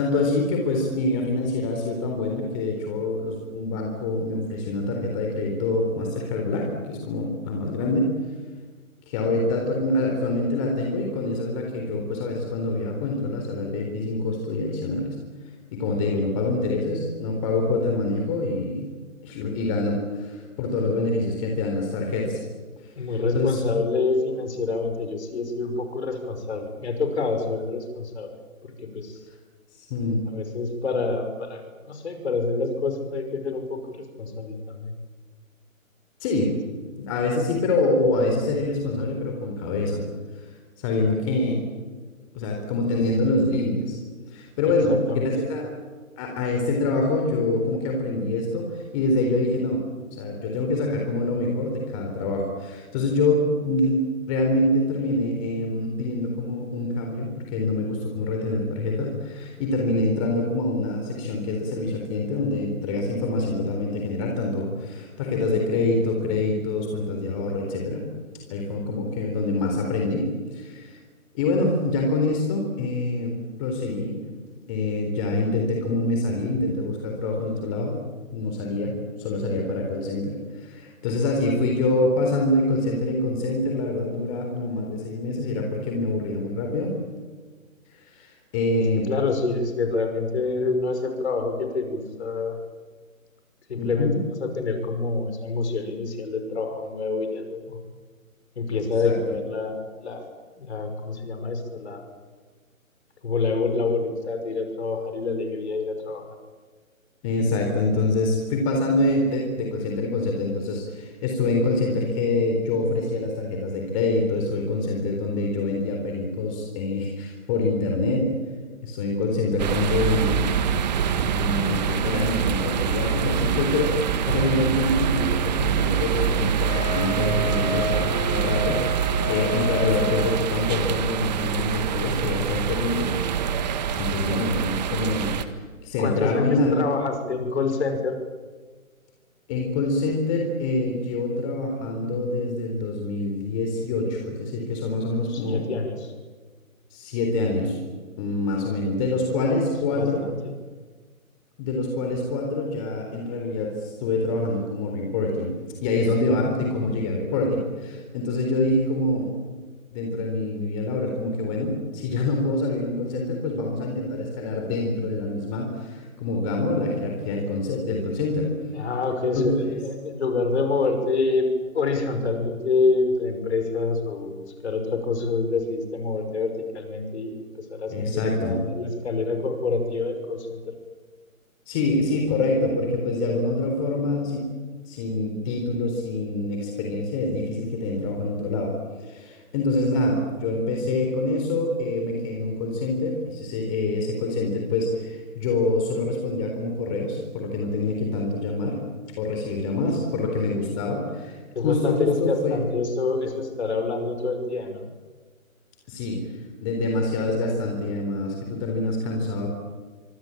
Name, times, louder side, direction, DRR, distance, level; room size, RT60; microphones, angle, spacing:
voice 1, 0.0-8.1 9.1-15.2 15.7-18.9 19.2-22.4 23.3-23.5 29.8-30.2 36.2-36.6 37.0-40.0 40.8-41.6 42.3-44.0 44.3-45.7 46.2-49.8 50.1-68.0 68.5-71.0 71.3-73.3 73.6-74.2 74.7-78.0 78.3-78.9 79.2-86.9 88.1-89.1 93.8-94.2 98.8-99.4 107.2-118.3 118.8-120.4 121.3-133.1 134.0-135.3 135.8-136.8 139.5-145.7 146.9-147.8 148.2-150.2 151.6-155.5 155.8-159.3 159.9-168.5 169.3-169.8 177.9-178.6 181.7-184.5 184.9-188.7 189.0-198.8 199.2-201.4 201.6-202.6 205.9-206.2 206.6-209.5, left 2 dB, 25° left, 2 dB, 4.0 m, -25 dB
voice 2, 16.5-16.9 23.0-28.3 28.6-29.2 30.3-34.9 44.9-45.3 89.1-92.6 93.7-94.1 94.4-97.8 98.6-100.3 100.6-102.1 103.2-106.2 136.0-138.2 145.3-146.1 149.4-150.5 168.7-171.5 171.7-174.3 174.6-180.6 201.5-204.9, left 4 dB, 50° left, 7 dB, 6.1 m, -27 dB
sound 1, 119.6-135.4, right 7 dB, 30° right, 1.7 m, -25 dB
Wind instrument woodwind instrument, 126.7-130.6, left 1 dB, 65° left, 5.2 m, -31 dB
25.5 x 24.0 x 9.0 m, 1.4 s
figure-of-eight pair, 150°, 42 cm